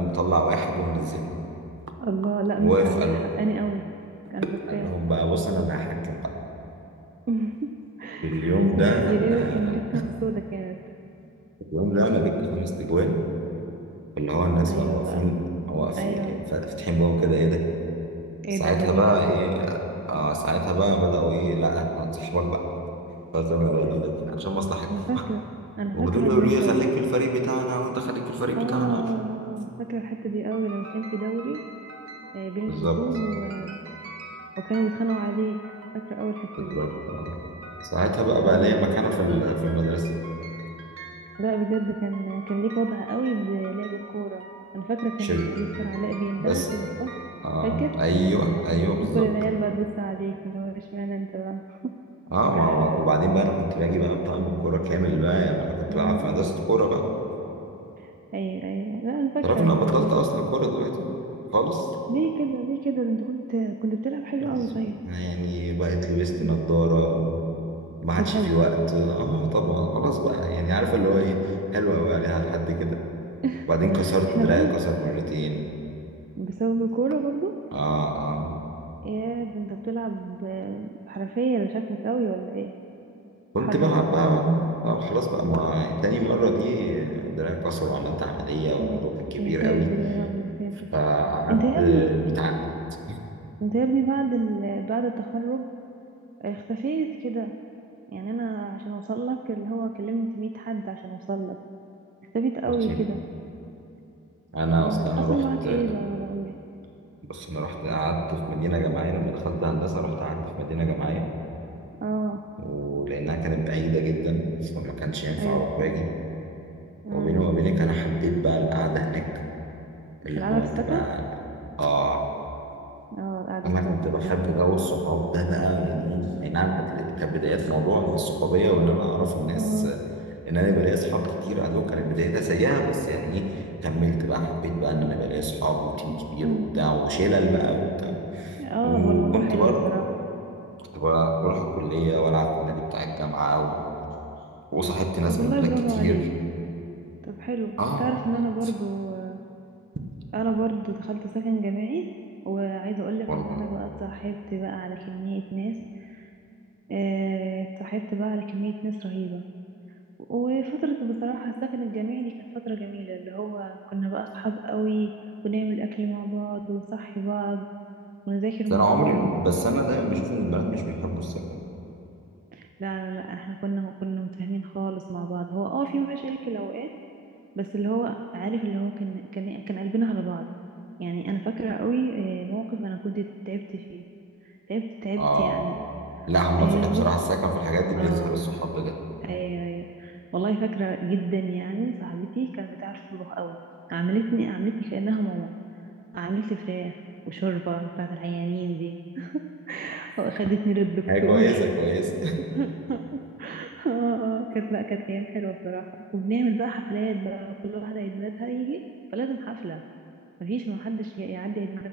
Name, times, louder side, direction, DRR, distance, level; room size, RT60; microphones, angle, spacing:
voice 1, 0.0-1.3 2.6-3.2 4.7-6.3 8.2-9.8 11.7-13.2 14.2-15.4 15.7-17.6 18.6-19.7 20.1-22.6 23.3-24.9 25.9-29.0 32.7-33.0 36.6-37.3 37.9-40.0 45.3-45.5 46.4-46.7 47.4-49.3 52.3-57.1 59.4-61.1 61.5-61.9 64.4-64.6 65.0-67.4 68.0-73.0 73.7-75.7 77.7-78.6 83.5-89.9 90.9-92.5 93.1-93.2 102.9-103.0 104.5-105.8 107.3-111.2 112.6-114.4 114.7-116.1 117.1-119.3 120.2-121.2 121.8-122.2 123.6-130.0 130.5-133.5 133.8-139.8 140.9-143.8 144.7-146.2 147.8-148.1 153.3-153.6 168.7-171.6 185.2-185.6 186.3-188.9 201.1-202.4, right 2 dB, 60° right, 4 dB, 1.1 m, -24 dB
voice 2, 2.0-3.8 4.3-4.9 7.3-7.6 8.0-10.8 14.7-15.3 16.0-16.4 18.4-19.5 24.9-25.4 25.8-26.9 28.6-31.6 32.3-33.8 34.6-35.6 36.1-36.8 38.4-39.0 41.4-44.5 44.7-47.1 47.6-47.9 49.1-51.8 52.6-52.8 55.9-56.4 58.0-60.2 62.1-65.0 66.4-66.5 68.3-68.8 73.4-73.7 73.9-74.1 74.3-74.7 76.4-77.5 79.0-82.7 83.6-84.0 88.8-89.0 89.4-90.9 91.5-92.1 93.6-95.6 96.4-97.5 98.1-101.6 102.3-103.2 104.8-106.6 112.0-112.4 115.4-116.0 117.0-117.4 120.4-121.0 123.1-124.4 129.5-129.9 136.1-136.9 138.6-140.2 145.3-146.2 147.2-149.4 150.3-152.1 152.4-156.3 156.9-159.4 160.3-162.3 162.7-165.1 165.4-167.7 168.3-169.3 172.5-176.9 177.6-180.5 181.0-184.0 184.4-185.8 186.6-187.0 188.0-188.5 189.2-193.6 193.9-195.5 196.1-197.0 197.3-199.4 199.7-201.6 202.5-205.9 206.1-208.8 209.1-209.8 210.4-211.9, right 4 dB, 40° right, 7 dB, 0.4 m, -28 dB
The Entertainer Clockwork Chime Version, 30.5-48.6, right 3 dB, 85° right, 1.2 m, -43 dB
16.5 x 6.1 x 6.2 m, 2.8 s
head